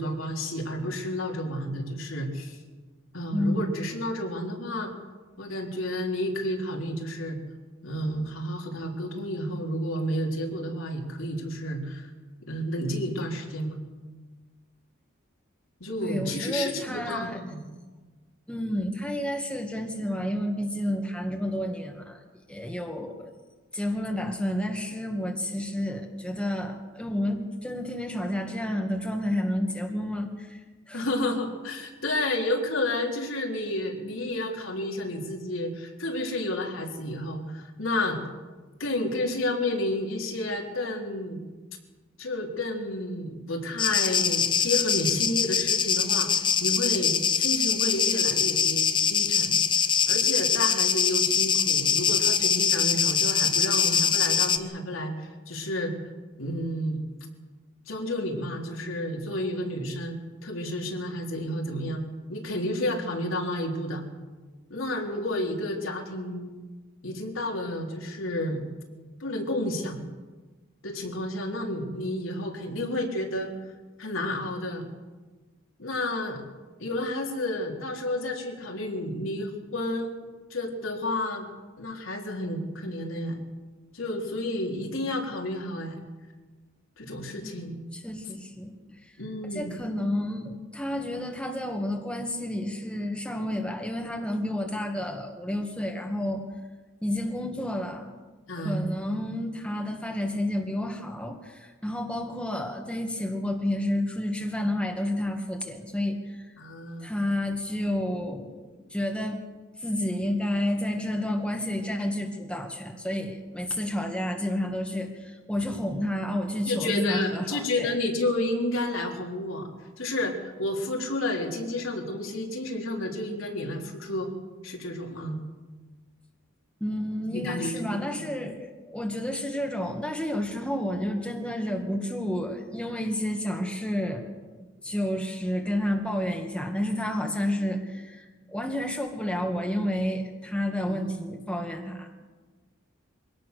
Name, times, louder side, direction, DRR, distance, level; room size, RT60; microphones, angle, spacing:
voice 1, 0.0-2.6 3.1-4.9 5.4-7.4 7.8-12.1 12.5-13.8 15.8-17.6 30.9-38.2 38.8-41.4 42.2-46.3 46.6-49.6 50.1-55.9 56.4-57.0 57.9-60.2 60.4-62.0 62.3-64.0 64.7-66.5 67.0-68.6 69.2-70.0 70.8-73.5 74.0-74.9 75.8-76.4 76.8-80.1 80.5-81.5 81.8-83.4 83.9-86.0 87.0-87.8 89.2-89.7 98.5-98.9 106.6-107.1 116.7-119.7 120.0-124.3 124.6-125.4 127.3-128.2 140.8-141.1, left 1 dB, 80° left, 1 dB, 3.7 m, -31 dB
voice 2, 3.3-3.6 16.0-17.4 18.5-22.2 22.5-23.3 23.7-30.6 30.9-31.1 87.4-87.5 87.9-89.1 89.5-96.4 97.0-98.1 98.6-106.5 107.0-108.6 108.9-109.4 109.8-117.9 126.8-134.3 134.6-142.1, left 1 dB, 5° left, 2 dB, 2.0 m, -30 dB
sound 1, 43.8-54.6, left 7 dB, 20° left, 0.9 m, -23 dB
24.5 x 17.5 x 6.8 m, 1.3 s
head